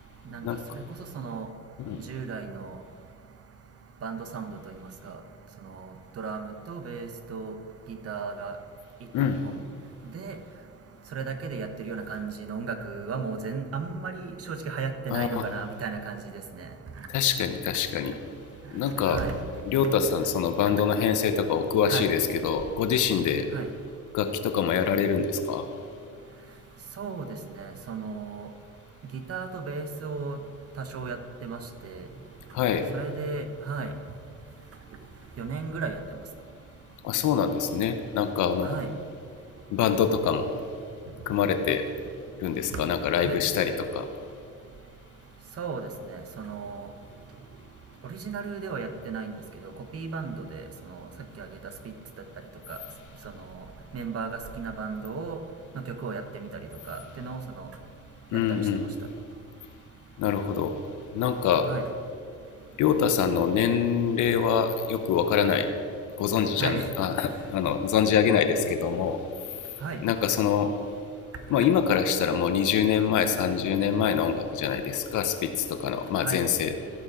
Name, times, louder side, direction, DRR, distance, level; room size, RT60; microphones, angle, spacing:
voice 1, 1.1-1.5 1.9-2.8 4.0-5.2 5.7-7.5 7.9-8.6 9.2-9.6 10.1-10.4 11.1-16.2 16.6-16.7 19.1-19.3 19.8-19.9 21.9-22.1 23.5-23.7 27.0-27.3 27.6-28.5 29.1-30.4 30.8-32.1 32.9-33.9 35.4-36.0 38.6-38.9 43.2-43.4 45.6-46.9 48.0-49.4 49.6-51.0 51.4-51.5 52.7-52.8 53.4-53.6 53.9-55.4 55.7-56.5 56.9-57.7 58.5-58.6 61.7-61.8 66.6-66.9 69.8-70.0 73.2-73.3 76.2-76.4, right 5 dB, 50° right, 7 dB, 1.1 m, -35 dB
voice 2, 15.1-15.5 17.1-18.1 18.7-19.2 19.7-23.4 24.1-25.6 32.5-32.8 37.0-38.8 39.7-40.6 41.3-41.9 42.4-44.1 58.3-58.8 60.2-60.7 61.1-61.7 62.8-65.7 66.2-69.2 70.0-70.7 71.5-76.7, left 7 dB, 85° left, 8 dB, 0.9 m, -25 dB
15.0 x 5.4 x 4.9 m, 2.3 s
cardioid pair, 90°, 30 cm